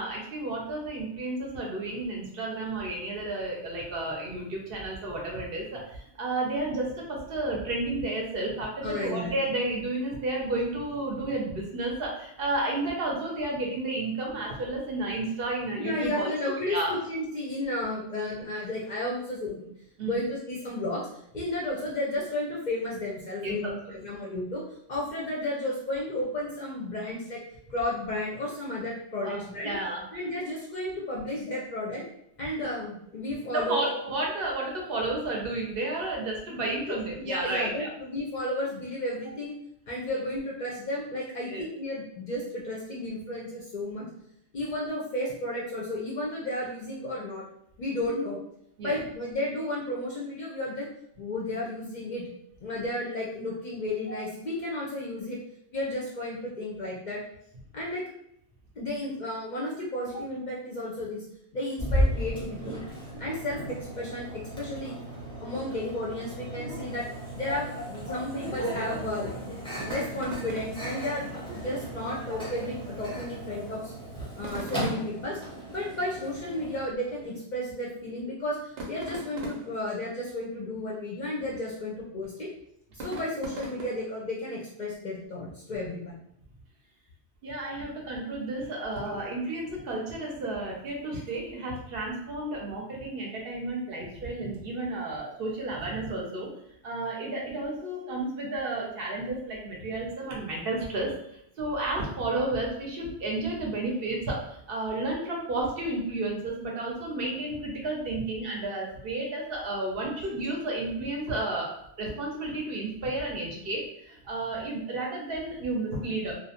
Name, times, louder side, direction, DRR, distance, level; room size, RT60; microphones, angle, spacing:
voice 1, 0.0-16.9 20.0-20.2 23.4-23.7 29.2-30.1 33.5-37.9 41.5-41.6 48.8-48.9 87.4-96.5 96.8-111.7 112.0-116.4, right 2 dB, 60° right, -1 dB, 0.7 m, -32 dB
voice 2, 8.8-9.4 14.3-14.4 15.7-19.7 20.0-21.1 21.3-24.6 24.9-27.4 27.7-29.7 30.1-32.0 32.4-33.9 36.9-39.5 39.9-44.1 44.5-47.5 47.8-48.4 48.8-50.8 51.2-52.3 52.6-55.4 55.7-57.2 57.7-58.0 58.8-61.2 61.5-62.8 63.2-65.0 65.4-67.1 67.3-69.3 69.9-71.3 71.5-73.9 74.3-75.4 75.7-82.5 82.9-86.2 89.1-89.2, left 1 dB, 55° left, -5 dB, 0.5 m, -33 dB
Microwave oven, 61.8-76.9, equal, 5° left, 0.5 m, -35 dB
sound 1, 69.8-84.3, right 1 dB, 90° right, 1.0 m, -44 dB
2.5 x 2.1 x 2.8 m, 0.76 s
omnidirectional pair, 1.2 m